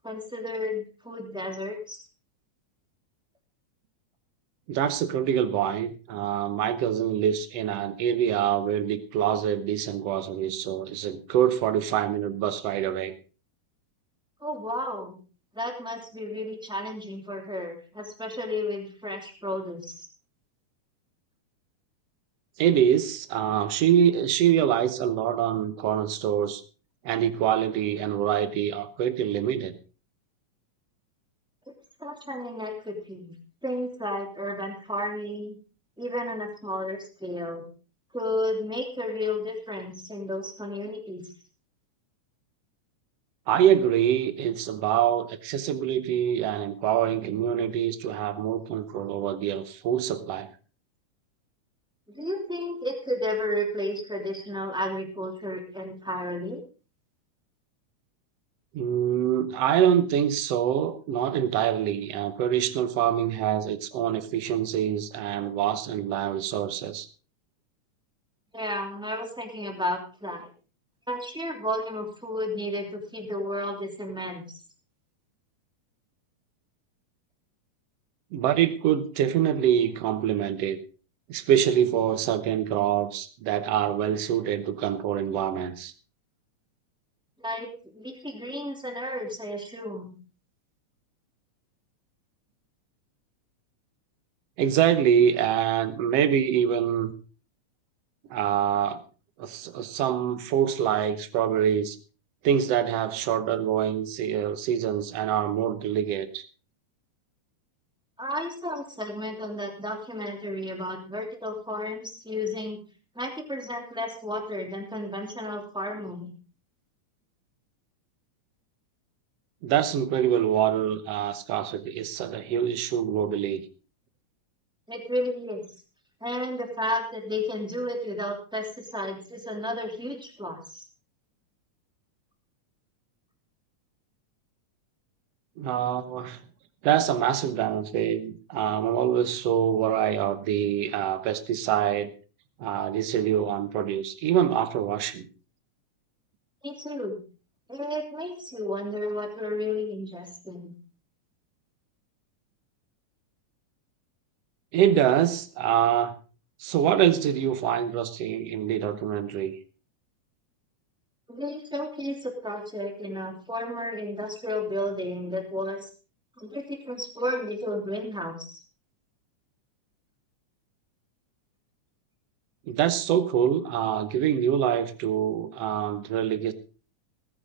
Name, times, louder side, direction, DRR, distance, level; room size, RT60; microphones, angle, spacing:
voice 1, 0.0-2.0 14.4-15.2 15.5-20.1 32.0-33.3 33.6-35.6 36.0-37.7 38.1-41.3 52.1-56.6 68.5-70.5 71.1-74.4 87.4-90.1 108.2-112.8 113.1-116.3 124.9-125.6 126.2-130.8 146.6-147.2 147.7-150.7 161.3-165.9 166.4-168.6, left 1 dB, ahead, 2 dB, 2.5 m, -32 dB
voice 2, 4.7-13.1 22.6-26.6 27.0-29.7 43.5-50.5 58.7-67.1 78.3-80.8 81.3-85.9 94.6-97.1 98.3-99.0 99.4-102.0 102.4-106.4 119.6-123.6 135.6-136.4 136.8-142.1 142.6-145.3 154.7-156.2 156.6-159.6 172.7-176.5, right 10 dB, 60° right, 12 dB, 1.9 m, -25 dB
19.5 x 10.0 x 3.8 m, 0.34 s
omnidirectional pair, 3.5 m